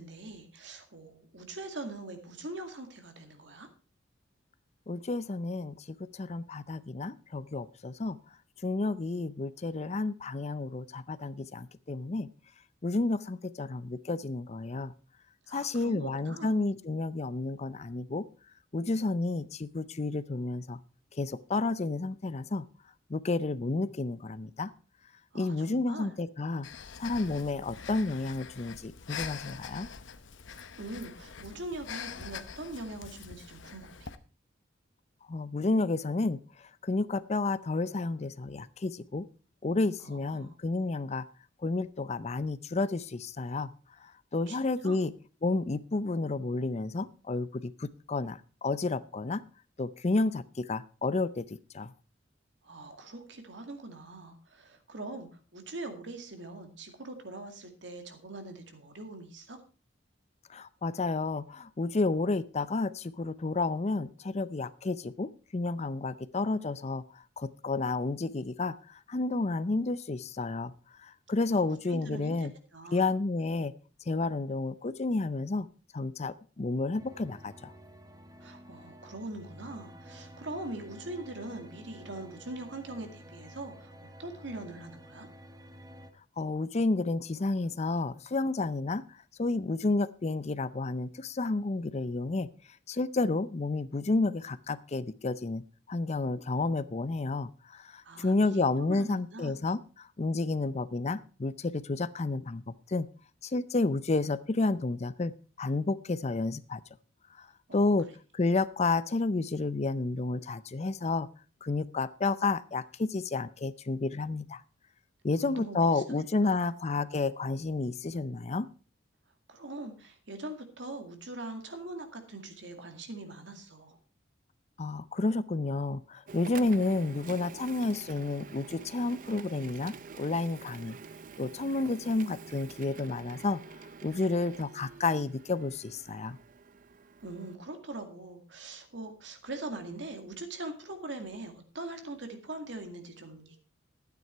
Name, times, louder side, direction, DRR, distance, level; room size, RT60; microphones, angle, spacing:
voice 1, 0.0-3.7 15.5-16.6 25.3-26.1 30.5-34.1 40.0-40.5 44.5-44.6 44.8-45.0 52.6-59.6 71.5-73.1 78.4-85.3 98.0-99.6 107.7-107.9 115.4-116.0 116.4-116.7 119.5-124.0 137.2-143.6, right 2 dB, 70° right, 6 dB, 2.2 m, -42 dB
voice 2, 4.9-8.2 8.6-12.3 12.8-14.9 15.5-18.3 18.7-20.8 21.1-22.7 23.1-24.7 25.3-26.7 27.0-29.9 35.3-39.3 39.6-41.3 41.6-43.7 44.0-45.1 45.4-49.4 49.8-51.9 60.5-70.7 71.0-72.5 72.9-73.7 74.1-75.7 75.9-77.7 86.4-92.5 92.9-103.1 103.4-106.8 107.4-107.5 107.7-108.1 108.3-111.3 111.6-114.6 115.2-118.7 124.8-131.0 131.4-136.4, left 3 dB, 35° left, 15 dB, 0.5 m, -31 dB
Breathing, 26.6-34.1, left 6 dB, 80° left, 0.9 m, -44 dB
sound 1, 76.9-86.1, equal, 20° right, 1.1 m, -51 dB
Printer, 126.3-137.6, right 5 dB, 45° right, 0.5 m, -48 dB
12.0 x 9.5 x 4.5 m, 0.35 s
head